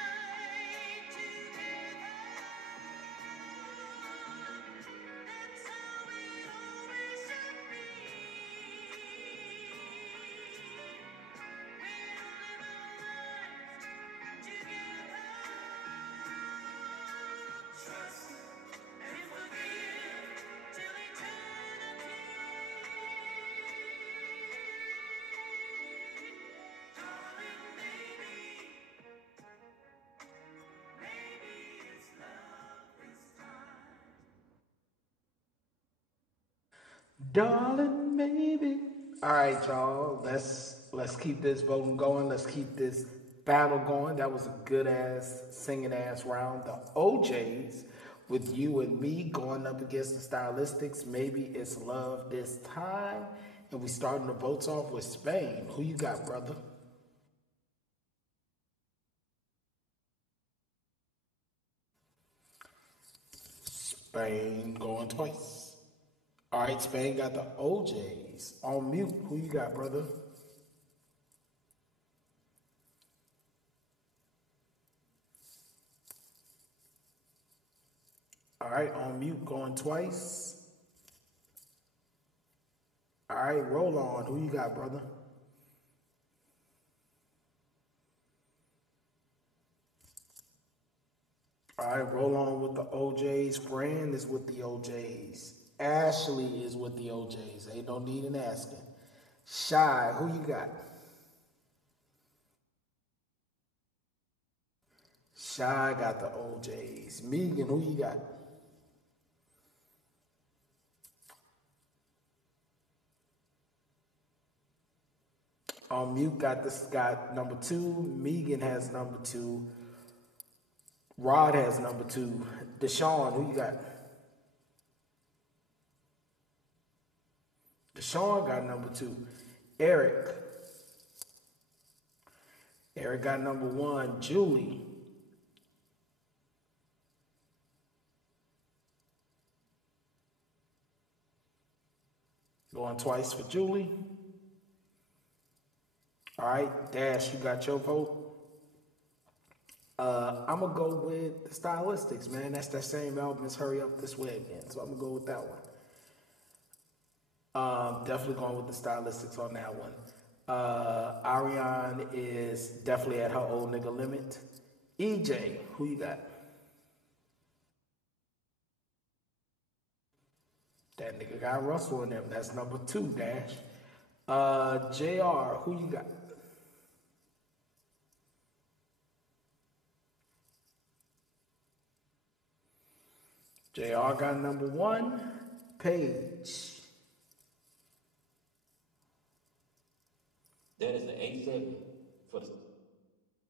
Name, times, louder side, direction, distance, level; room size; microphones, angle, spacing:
voice 1, 0.0-34.5, right 4 dB, 35° right, 1.7 m, -44 dB
voice 2, 36.7-38.8 39.2-43.0 43.5-56.6 63.6-65.7 66.5-70.1 78.6-80.5 83.3-85.0 91.8-95.5 95.8-98.8 99.5-100.7 105.4-108.2 115.9-119.6 119.9-120.0 121.2-124.0 127.9-129.4 129.8-130.4 133.0-134.8 142.7-143.9 146.4-148.1 150.0-155.6 157.5-159.9 160.5-164.4 165.0-166.2 171.0-174.0 174.3-176.0 183.7-185.4 185.8-186.8, left 1 dB, 5° right, 2.8 m, -33 dB
voice 3, 190.8-191.8 192.3-192.5, right 6 dB, 65° right, 5.5 m, -36 dB
25.5 x 13.5 x 8.5 m
hypercardioid pair, 105°, 0 cm